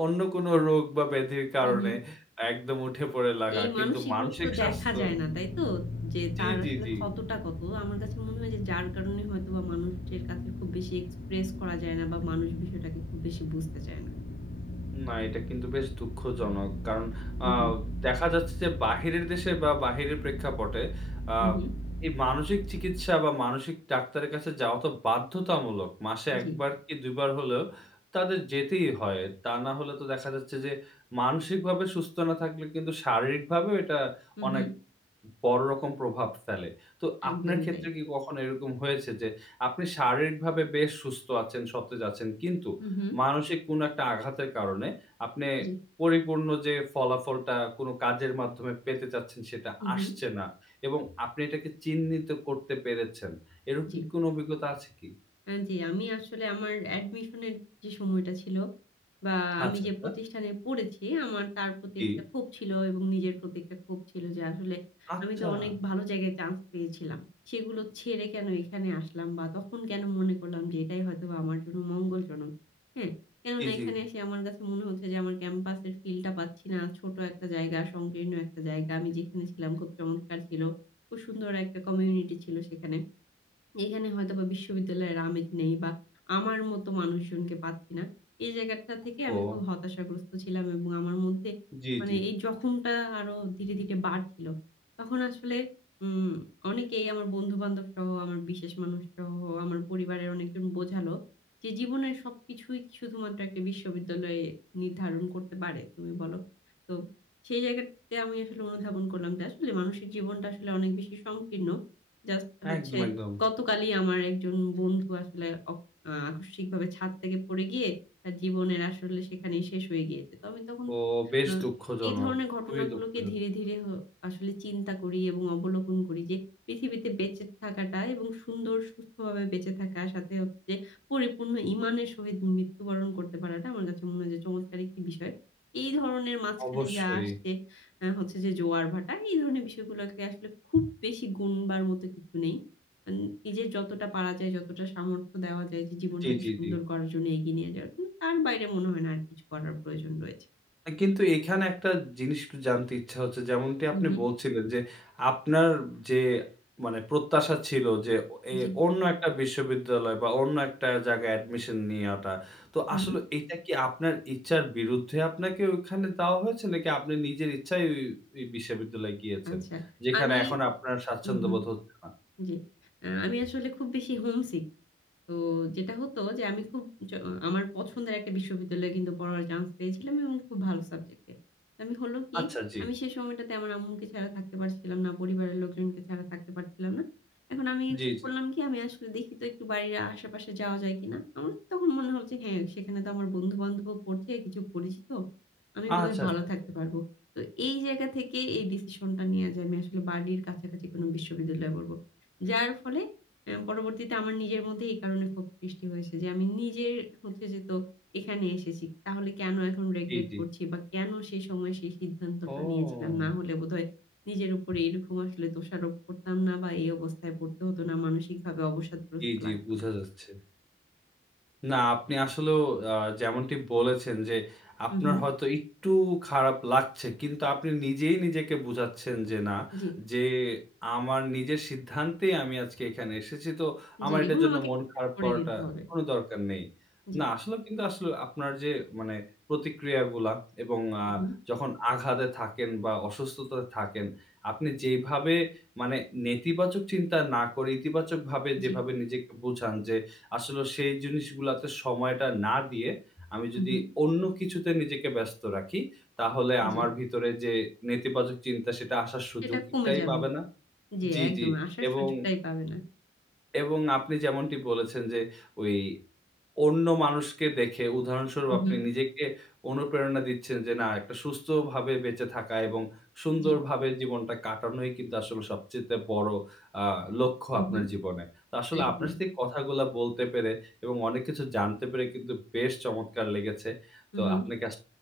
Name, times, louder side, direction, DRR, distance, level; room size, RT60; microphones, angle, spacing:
voice 1, 0.0-2.0 2.4-5.1 6.4-7.1 14.9-21.6 22.0-27.9 28.1-34.1 34.4-34.6 35.4-36.7 37.0-42.8 43.1-44.9 45.2-45.7 46.0-50.5 50.8-53.4 53.7-55.1 59.6-59.7 60.0-60.1 62.0-62.2 65.1-65.7 73.6-74.0 89.3-89.6 91.7-92.2 112.6-113.4 120.9-122.3 122.7-123.3 136.6-137.4 146.2-146.7 150.9-156.5 156.8-169.6 170.0-171.8 182.3-182.8 187.9-188.2 195.9-196.3 210.1-210.4 212.5-213.3 219.2-220.4 221.6-235.6 235.9-236.7 237.1-239.2 239.5-241.2 241.5-244.1 244.4-245.5 245.8-253.0 253.3-255.8 256.2-259.6 259.9-260.4 261.1-261.5 261.8-262.3 263.5-266.0 266.6-272.9 273.2-278.2 278.5-284.7, equal, ahead, 2 dB, 1.5 m, -30 dB
voice 2, 1.6-2.0 3.5-14.1 17.4-17.7 21.4-21.7 26.3-26.6 34.4-34.7 37.2-37.9 42.8-43.2 45.6-45.8 49.8-50.1 53.9-54.0 55.5-58.7 59.2-62.0 62.3-63.6 63.9-64.8 65.2-72.5 73.0-73.1 73.4-80.7 81.1-83.0 83.7-85.9 86.3-88.1 88.4-91.6 92.0-94.5 95.0-95.7 96.0-101.2 101.6-106.4 106.9-107.1 107.4-111.8 112.2-113.1 113.4-115.8 116.0-118.0 118.2-121.0 121.5-121.6 122.0-126.4 126.7-128.9 129.2-135.3 135.7-142.6 143.1-149.2 149.5-150.3 153.9-154.2 158.5-158.7 162.9-163.2 169.4-169.8 170.1-170.6 171.2-171.6 172.4-172.6 173.0-174.6 175.3-181.4 181.8-182.5 182.8-187.0 187.5-195.3 195.7-197.0 197.4-202.0 202.4-203.1 203.5-207.8 208.1-213.9 214.3-215.9 216.2-219.8 224.9-225.2 229.7-230.0 234.0-234.7 235.2-235.9 237.1-237.2 241.1-241.3 248.6-248.8 253.5-253.9 256.6-256.8 259.4-260.2 260.9-262.8 268.5-268.8 273.4-273.5 277.5-277.9 278.7-279.1 284.1-284.5, left 2 dB, 85° left, 8 dB, 1.2 m, -32 dB
sound 1, 4.4-23.1, left 1 dB, 45° left, 0.7 m, -37 dB
11.5 x 4.2 x 2.4 m, 0.31 s
head